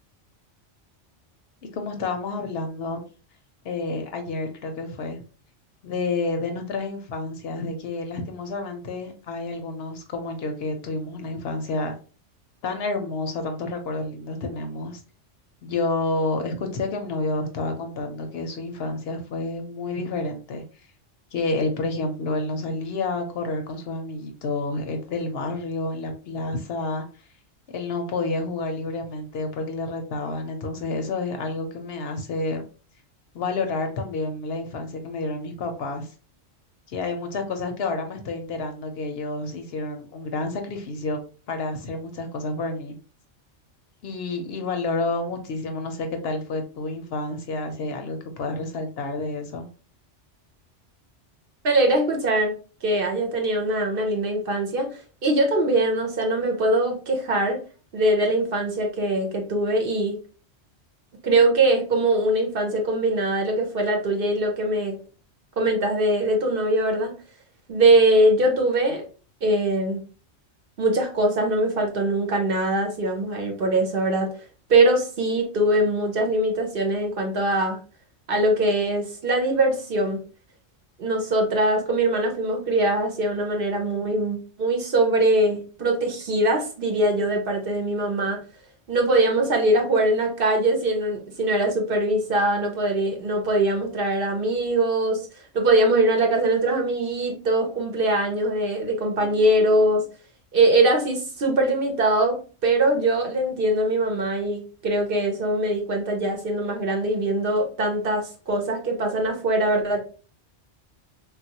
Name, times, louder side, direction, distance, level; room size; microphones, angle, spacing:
voice 1, 1.7-3.0 3.6-5.2 5.8-11.9 12.6-15.0 15.6-20.6 21.3-27.0 27.7-32.6 33.3-36.1 36.9-41.2 41.5-42.9 44.0-49.7 99.2-99.8, left 2 dB, 65° left, 0.7 m, -29 dB
voice 2, 51.6-52.5 52.8-57.6 57.9-60.2 61.2-65.0 65.6-67.1 67.7-69.0 69.4-70.0 70.8-74.3 74.7-77.8 78.3-80.2 81.0-88.4 88.9-95.3 95.5-100.0 100.5-110.0, right 1 dB, 55° right, 0.8 m, -22 dB
3.5 x 2.3 x 2.8 m
omnidirectional pair, 1.2 m